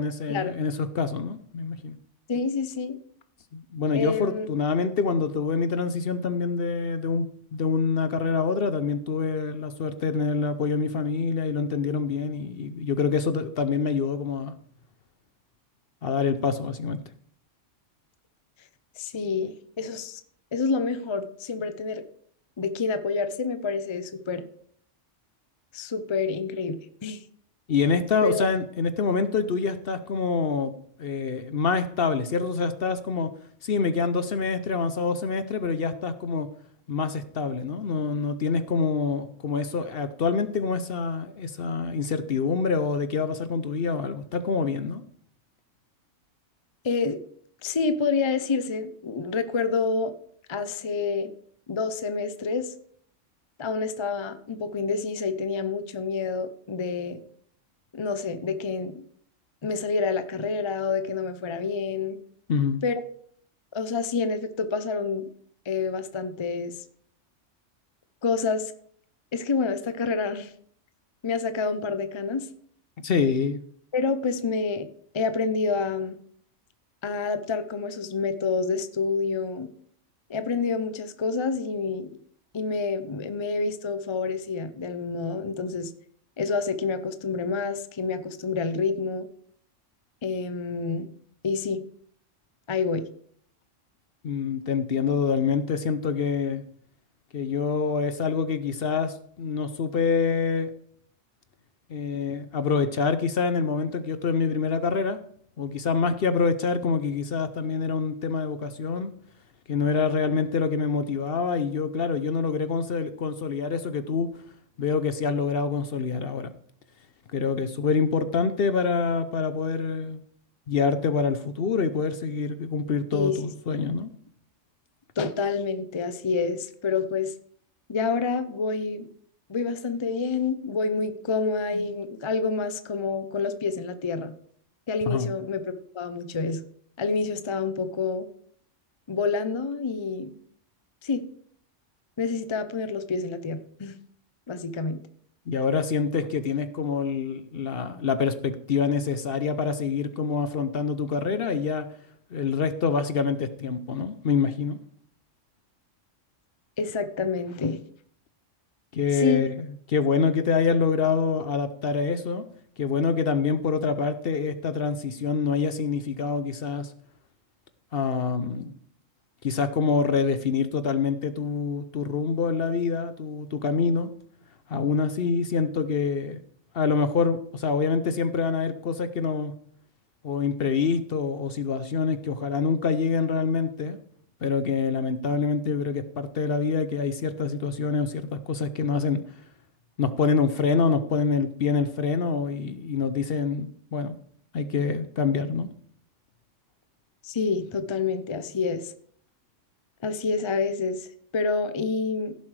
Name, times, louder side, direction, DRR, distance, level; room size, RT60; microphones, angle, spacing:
voice 1, 0.0-2.0 3.5-14.5 16.0-17.0 27.7-30.7 31.0-33.3 33.6-36.5 36.9-45.0 62.5-62.8 73.0-73.6 94.2-96.6 97.3-100.7 101.9-105.2 105.6-109.1 109.7-114.3 114.8-116.5 117.3-120.2 120.7-124.1 135.1-135.3 145.5-151.9 152.3-154.8 158.9-162.4 162.8-166.9 167.9-168.7 169.4-174.1 174.7-176.4 176.7-179.5 180.2-184.0 184.4-189.2 190.0-194.1 194.5-195.7, left 5 dB, 55° left, 11 dB, 0.8 m, -26 dB
voice 2, 2.3-3.0 3.9-4.5 19.0-20.2 20.5-22.0 22.6-24.5 25.7-27.2 28.2-28.5 46.8-47.2 47.6-50.1 50.5-51.3 51.7-52.7 53.6-57.2 57.9-59.0 59.6-62.2 62.8-63.0 63.7-65.3 65.7-66.7 68.2-68.7 69.3-70.5 71.2-72.5 73.9-74.9 75.1-76.2 77.0-79.7 80.3-82.1 82.5-85.9 86.4-89.3 90.2-91.1 91.4-91.8 92.7-93.0 123.1-123.5 125.2-127.3 127.9-129.1 129.5-134.3 134.9-136.6 137.0-138.3 139.1-140.3 141.0-141.2 142.2-144.0 144.5-145.0 156.8-157.8 159.1-159.4 197.2-198.9 200.0-202.3, left 4 dB, 30° left, 10 dB, 0.5 m, -28 dB
16.5 x 7.2 x 3.3 m, 0.63 s
omnidirectional pair, 1.3 m